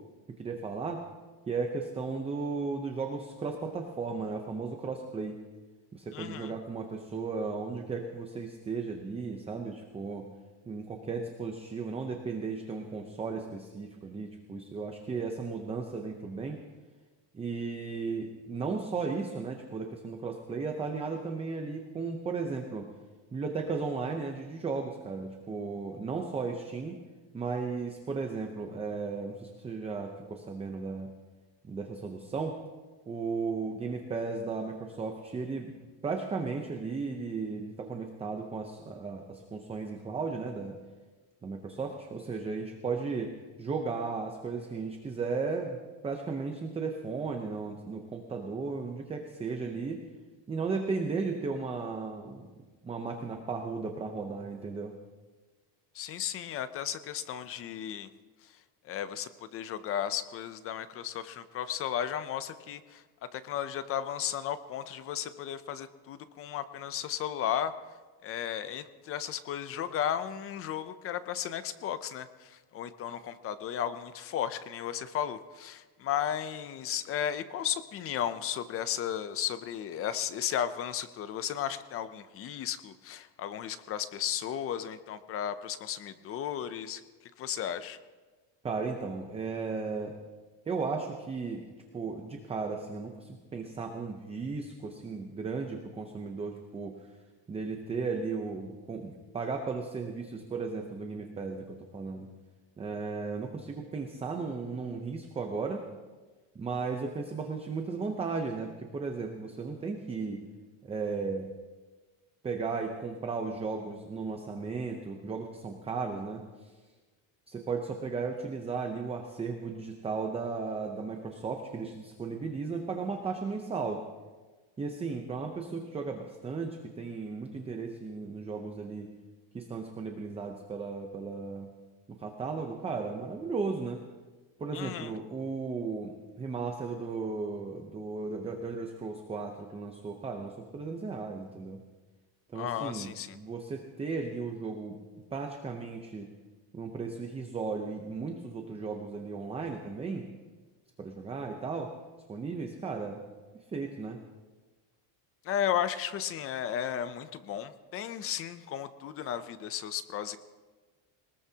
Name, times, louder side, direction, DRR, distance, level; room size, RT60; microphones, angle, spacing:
voice 1, 0.4-1.0 1.5-5.4 5.9-10.3 10.7-16.6 17.3-22.9 23.3-27.0 27.3-31.1 31.6-32.6 33.1-35.7 36.0-40.8 41.4-43.3 43.6-45.8 46.0-50.0 50.5-54.9 88.6-90.2 90.7-91.6 91.9-97.0 97.5-102.3 102.8-105.8 106.5-110.4 110.8-111.5 112.4-116.7 117.5-124.0 124.8-129.1 129.5-131.7 132.1-134.0 134.6-141.8 142.5-145.0 145.3-146.3 146.7-150.3 151.0-151.9 152.3-153.2 153.7-154.2, right 4 dB, 10° right, 4 dB, 0.7 m, -35 dB
voice 2, 6.1-6.5 55.9-58.1 58.4-58.5 58.8-67.7 68.2-87.0 87.4-88.0 134.7-135.2 142.5-143.4 155.4-160.4, left 10 dB, 30° left, 12 dB, 0.5 m, -34 dB
21.5 x 20.0 x 2.8 m, 1.3 s
cardioid pair, 165°, 48 cm